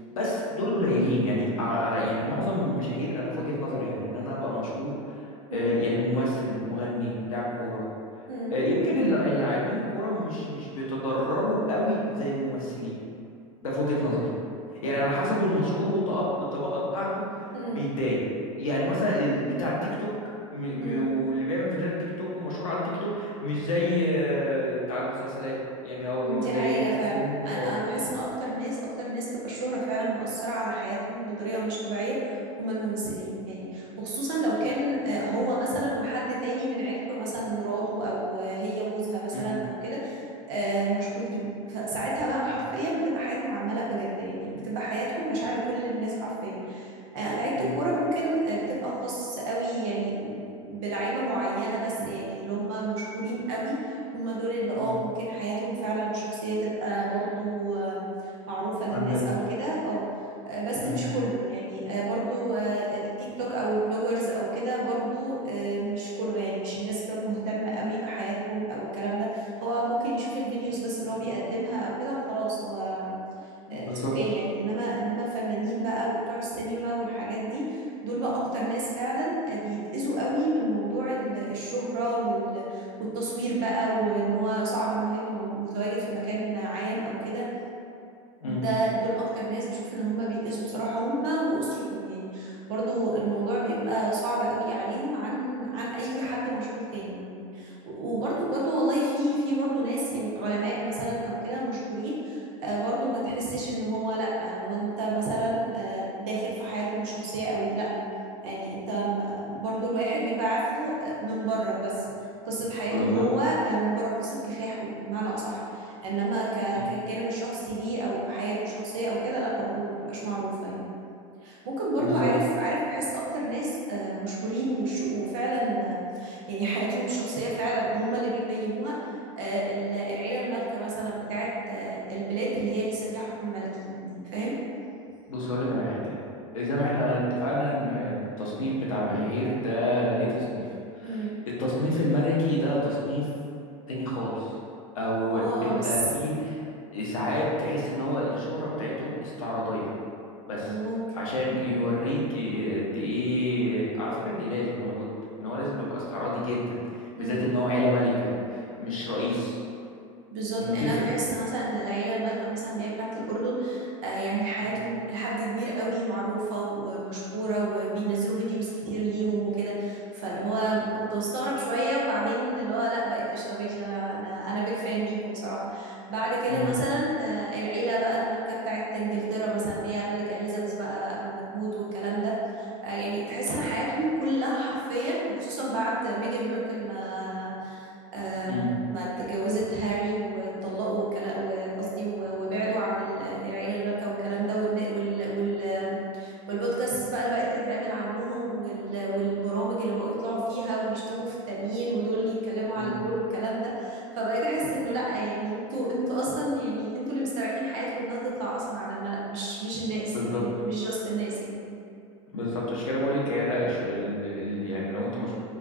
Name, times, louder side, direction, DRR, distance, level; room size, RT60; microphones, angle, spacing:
voice 1, 0.1-4.9 5.5-7.8 8.5-13.0 13.6-14.3 14.8-16.2 16.5-17.4 17.7-18.1 18.6-20.1 20.5-25.6 25.8-27.7 39.3-39.5 47.5-47.7 54.7-54.9 58.9-59.2 60.8-61.0 73.7-74.1 88.4-88.6 112.9-113.2 122.0-122.3 135.3-136.2 136.5-141.2 141.6-143.3 143.9-144.6 144.9-146.6 146.9-149.9 150.5-150.8 151.1-155.1 155.4-156.8 157.2-159.6 160.6-161.0 164.6-164.7 176.5-176.7 188.5-188.7 202.7-202.9 210.0-210.4 212.3-215.3, left 1 dB, 80° left, -5 dB, 0.7 m, -28 dB
voice 2, 20.8-21.1 26.2-60.0 60.5-73.2 73.7-87.5 88.5-107.9 108.4-112.1 112.4-120.8 121.4-129.0 129.4-134.6 141.0-141.3 145.3-146.1 150.7-151.1 157.2-157.5 160.3-211.5, right 2 dB, 60° right, -5 dB, 0.8 m, -30 dB
3.2 x 2.4 x 2.5 m, 2.5 s
hypercardioid pair, 80°, 17 cm